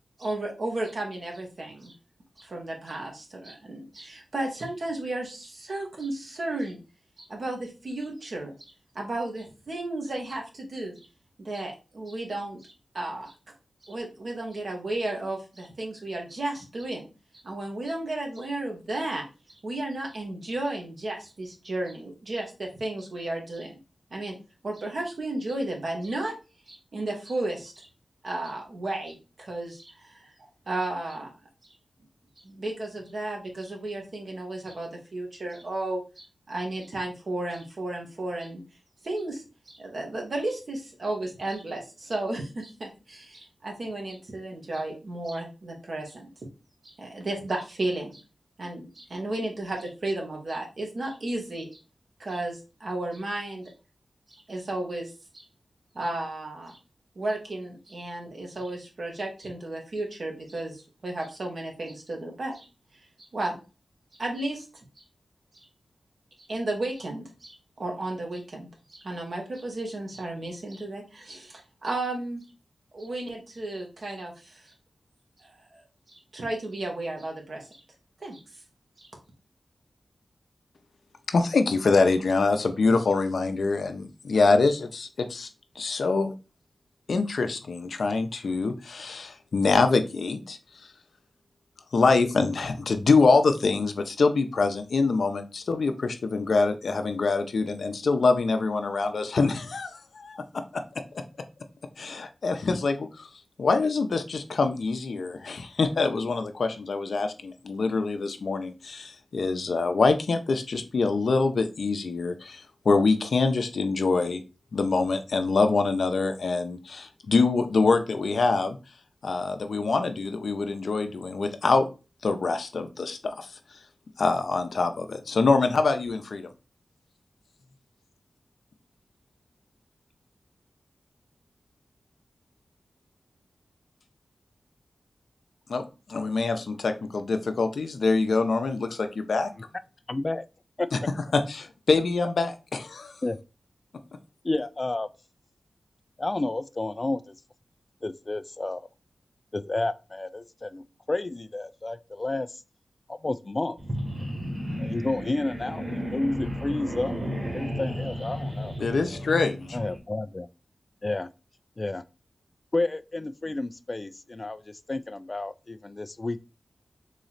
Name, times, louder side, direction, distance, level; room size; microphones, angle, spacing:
voice 1, 0.2-1.9 2.4-6.8 7.2-10.9 11.4-13.3 13.8-17.0 17.4-19.2 19.6-23.8 24.1-24.3 24.6-26.3 26.7-27.9 28.2-30.3 30.7-31.3 32.4-38.6 39.0-46.2 46.8-48.2 48.6-51.8 52.2-53.7 54.3-55.4 55.9-56.8 57.1-62.7 63.2-63.6 64.1-64.6 66.5-72.4 72.9-74.7 75.4-77.7 78.2-78.4 79.0-79.1, right 2 dB, 65° right, 1.6 m, -33 dB
voice 2, 81.3-85.5 85.8-86.3 87.1-90.9 91.9-100.4 100.7-100.8 101.1-101.2 102.0-103.3 103.6-114.4 114.7-118.8 119.2-121.9 122.2-123.6 124.2-126.5 135.7-135.8 136.1-139.5 140.9-141.0 141.3-143.1 158.8-159.8, left 3 dB, 75° left, 0.6 m, -25 dB
voice 3, 140.1-140.5 140.8-140.9 143.2-143.4 144.4-145.1 146.2-147.4 148.0-148.9 149.5-152.6 153.1-153.8 154.8-157.2 157.5-158.8 159.7-160.5 161.0-161.3 161.8-162.0 162.7-166.4, left 2 dB, 40° left, 0.3 m, -31 dB
sound 1, 153.8-160.0, equal, 35° right, 1.7 m, -33 dB
3.9 x 3.1 x 4.0 m
cardioid pair, 50°, 0 cm